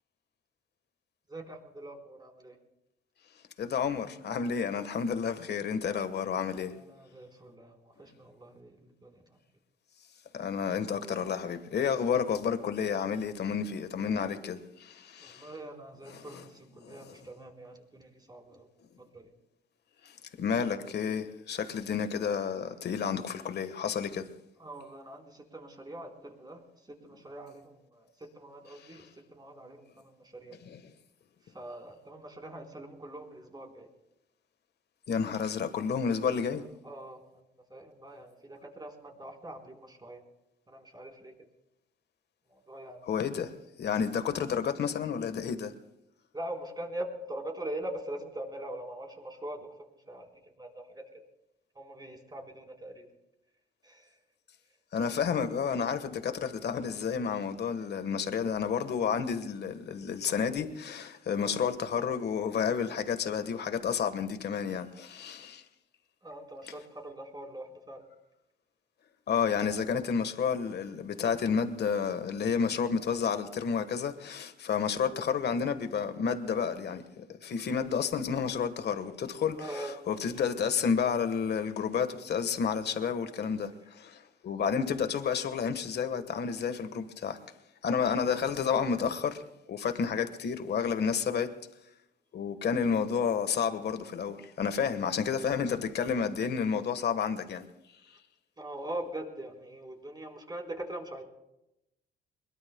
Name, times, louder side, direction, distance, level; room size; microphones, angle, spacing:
voice 1, 1.3-2.5 6.6-9.2 15.2-18.7 19.1-19.3 24.6-26.6 27.0-28.1 28.4-29.0 29.3-30.5 31.5-33.9 36.6-37.2 37.7-40.2 40.7-41.3 42.5-43.2 46.3-49.7 50.1-50.3 50.6-51.0 51.7-53.1 53.8-54.0 66.2-68.0 79.5-80.0 98.6-101.2, right 1 dB, 20° right, 4.2 m, -42 dB
voice 2, 3.6-6.7 10.3-15.5 16.0-16.5 16.8-17.2 20.0-24.3 28.7-29.1 30.6-30.8 35.1-36.6 43.0-43.5 43.8-45.7 54.9-65.6 66.7-66.8 69.3-87.4 87.8-89.4 89.7-91.5 92.3-97.6, left 6 dB, 55° left, 1.4 m, -31 dB
22.5 x 22.0 x 2.3 m
cardioid pair, 90°, 20 cm